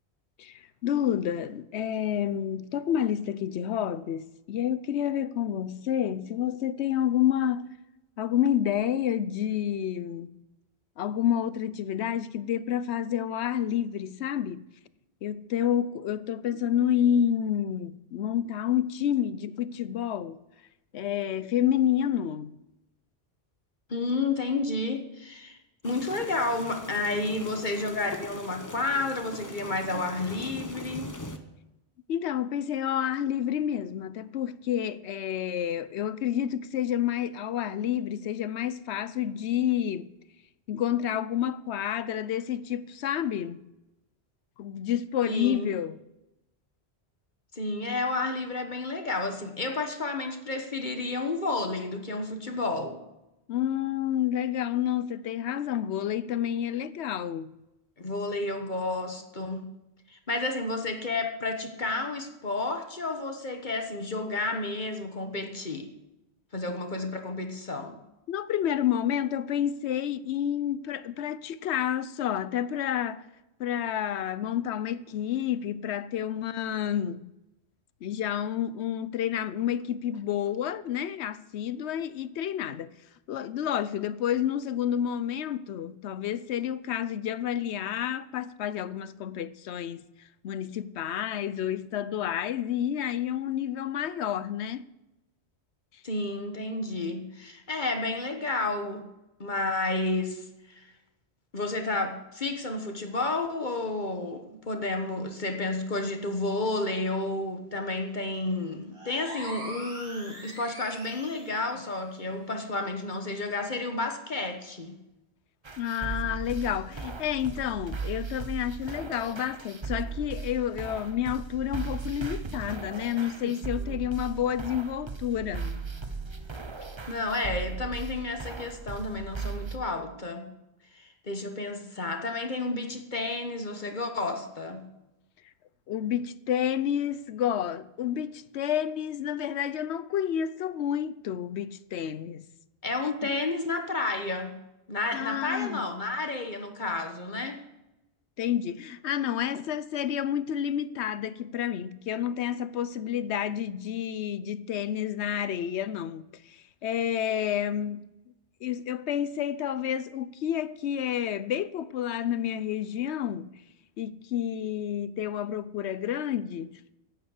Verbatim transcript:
Duda, é, tô com uma lista aqui de hobbies e aí eu queria ver com você se você tem alguma, alguma ideia de alguma outra atividade que dê para fazer ao ar livre, sabe? Eu tô, eu tô pensando em montar um time de futebol é, feminino. Hum, entendi. Muito legal. Aí vocês jogariam numa quadra, você queria mais ao ar livre. Então, eu pensei ao ar livre mesmo, até porque é, eu acredito que seja mais ao ar livre, seja mais fácil de encontrar alguma quadra desse tipo, sabe? Sim, Disponível. sim, é, o ar livre é bem legal. Assim, eu particularmente preferiria um vôlei do que um futebol. Hum, legal, não, você tem razão. Vôlei também é legal. Vôlei eu gosto. Mas assim, você quer praticar um esporte ou você quer assim jogar mesmo, competir? Fazer alguma coisa para competição? No primeiro momento, eu pensei em pra- praticar só, até para para montar uma equipe, para ter uma já um, um treinar uma equipe boa, né, assídua e, e treinada. Lo- Lógico, depois, num segundo momento, talvez seria o caso de avaliar, participar de algumas competições municipais ou estaduais e aí é um nível maior, né? Sim, entendi. É, bem legal. Mas você tá fixa no futebol ou podemos, você pensa, cogita o vôlei ou também tem, tem assim, um, um esporte que eu acho bem legal, só que eu particularmente não sei jogar, seria o basquete. Ah, legal. É, então, eu também acho legal o basquete, só que eu, eu- minha altura é um pouco limitada, né? Não sei se eu teria uma boa desenvoltura. Não, é, eu também tenho essa questão, também não sou muito alta. Deixa eu pensar. Também tem um beach tênis, você gosta? O beach tênis, gosto. O beach tênis, na verdade, eu não conheço muito o beach tênis. É um tênis na praia. Na, na praia Ah, não, na areia no caso, né? entendi. Ah, não, essa seria muito limitada aqui para mim, porque eu não tenho essa possibilidade de, de tênis na areia, não. É, eu eu pensei, talvez, o que aqui é bem popular na minha região e que tem uma procura grande.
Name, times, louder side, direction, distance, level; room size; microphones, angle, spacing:
voice 1, 0.4-7.7 8.2-10.3 11.0-14.7 15.2-20.4 20.9-22.5 32.1-40.1 40.7-43.7 44.6-46.0 53.5-57.6 68.3-73.3 73.6-77.2 78.0-82.9 83.3-90.1 90.4-94.9 115.8-125.9 135.9-142.5 143.2-143.3 145.1-145.9 148.4-158.1 158.6-163.5 164.0-166.7, left 10 dB, 85° left, 0.9 m, -29 dB
voice 2, 23.9-25.6 25.8-31.1 45.2-45.7 47.5-53.0 58.0-59.7 60.1-65.9 66.5-68.0 96.0-99.0 99.4-100.9 101.5-115.0 123.8-124.0 127.1-130.5 130.9-134.8 142.8-144.6 144.9-147.6, left 2 dB, 45° left, 1.4 m, -31 dB
sound 1, 25.8-31.4, left 2 dB, 20° left, 1.0 m, -41 dB
Charge up, 108.9-111.6, right 1 dB, 60° right, 4.2 m, -42 dB
sound 2, 115.7-129.8, right 4 dB, 30° right, 0.9 m, -37 dB
11.0 x 8.6 x 8.2 m
omnidirectional pair, 1.1 m